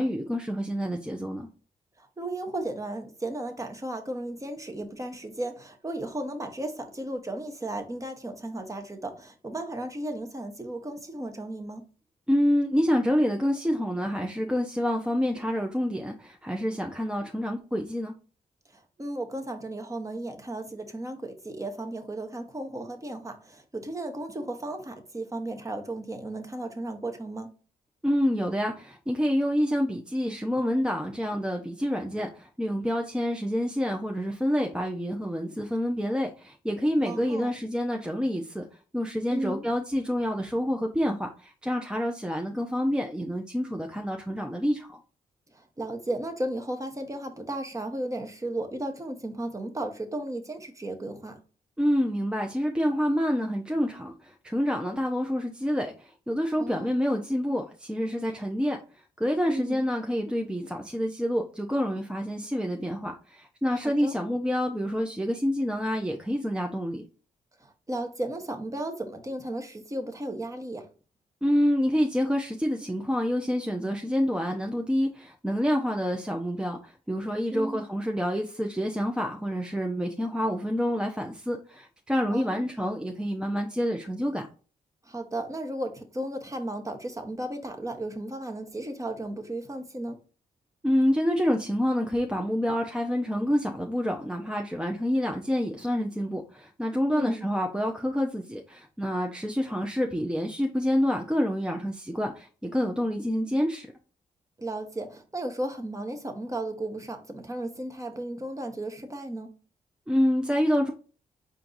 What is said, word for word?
语更适合现在的节奏呢？录音或简短简短的感受啊，更容易坚持，也不占时间。如果以后能把这些小记录整理起来，应该挺有参考价值的。有办法让这些零散的记录更系统的整理吗？嗯，你想整理的更系统呢，还是更希望方便查找重点，还是想看到成长轨迹呢？嗯，我更想整理后能一眼看到自己的成长轨迹，也方便回头看困惑和变化。有推荐的工具或方法，既方便查找重点，又能看到成长过程吗？嗯，有的呀，你可以用印象笔记、石墨文档这样的笔记软件，利用标签、时间线或者是分类，把语音和文字分门别类。也可以每隔一段哦，时间呢整理一次，用时间轴嗯。标记重要的收获和变化，这样查找起来呢更方便，也能清楚的看到成长的历程。了解，那整理后发现变化不大时啊，会有点失落。遇到这种情况，怎么保持动力，坚持职业规划？嗯，明白。其实变化慢呢很正常，成长呢大多数是积累，有的时候表面哦，没有进步，其实是在沉淀。隔一段时间嗯，呢，可以对比早期的记录，就更容易发现细微的变化。那设定小好的，目标，比如说学个新技能啊，也可以增加动力。了解。那小目标怎么定才能实际又不太有压力呀？嗯，你可以结合实际的情况，优先选择时间短、难度低、能量化的小目标，比如说一周和嗯，同事聊一次职业想法，或者是每天花五分钟来反思，这样容易完哦，成，也可以慢慢积累成就感。好的。那如果这工作太忙，导致小目标被打乱，有什么方法能及时调整，不至于放弃呢？嗯，针对这种情况呢，可以把目标拆分成更小的步骤，哪怕只完成一两件也算是进步。那中断的时候嗯，啊，不要苛刻自己，那持续尝试比连续不间断更容易养成习惯，也更有动力进行坚持。了解。那有时候很忙，连小目标都顾不上，怎么调整心态，不因中断觉得失败呢？嗯，在遇到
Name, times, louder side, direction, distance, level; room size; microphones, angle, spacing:
voice 1, 0.0-1.5 12.3-18.1 28.0-38.6 38.9-45.0 51.8-58.8 59.2-67.1 71.4-84.5 90.8-103.9 110.1-110.9, equal, 5° right, 0.6 m, -27 dB
voice 2, 2.0-11.9 18.7-27.5 37.1-37.6 39.3-39.7 45.5-51.4 56.6-57.0 59.5-59.8 63.7-64.2 67.6-70.9 77.5-77.8 82.3-82.7 85.0-90.2 97.1-97.5 104.6-109.6, right 1 dB, 20° right, 0.9 m, -35 dB
4.5 x 2.6 x 3.8 m
cardioid pair, 70°, 15 cm